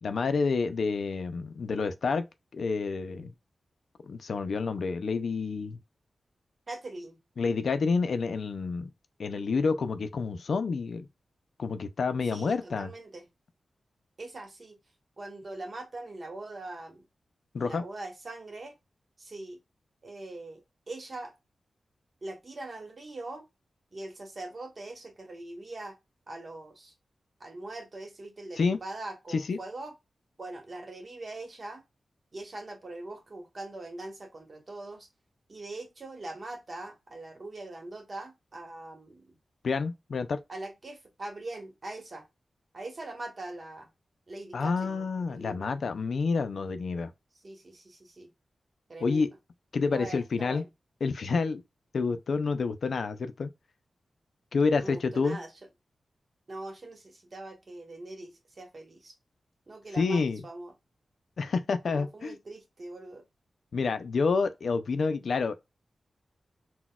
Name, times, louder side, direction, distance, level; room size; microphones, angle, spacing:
voice 1, 0.0-2.3 2.5-3.3 4.0-5.8 7.4-8.9 9.2-11.1 11.6-12.9 17.5-17.8 28.6-28.8 29.3-29.6 39.6-40.4 44.5-47.1 49.0-49.3 49.7-50.6 51.0-51.6 51.9-53.5 54.5-55.4 59.9-60.5 61.4-62.4 63.7-65.5, left 4 dB, 75° left, 0.3 m, -28 dB
voice 2, 6.7-7.2 12.2-13.3 14.2-14.8 15.2-17.0 17.6-18.7 19.2-19.6 20.0-20.6 20.9-21.3 22.2-23.4 23.9-26.0 26.3-26.9 27.4-29.9 30.4-31.8 32.3-35.1 35.5-39.4 40.5-42.3 42.7-43.9 44.3-45.7 47.4-48.3 48.9-49.3 49.9-50.7 54.7-55.5 56.5-59.1 59.7-60.7 61.8-63.2, right 2 dB, 50° right, 1.0 m, -42 dB
3.9 x 2.1 x 2.2 m
cardioid pair, 70°, 0 cm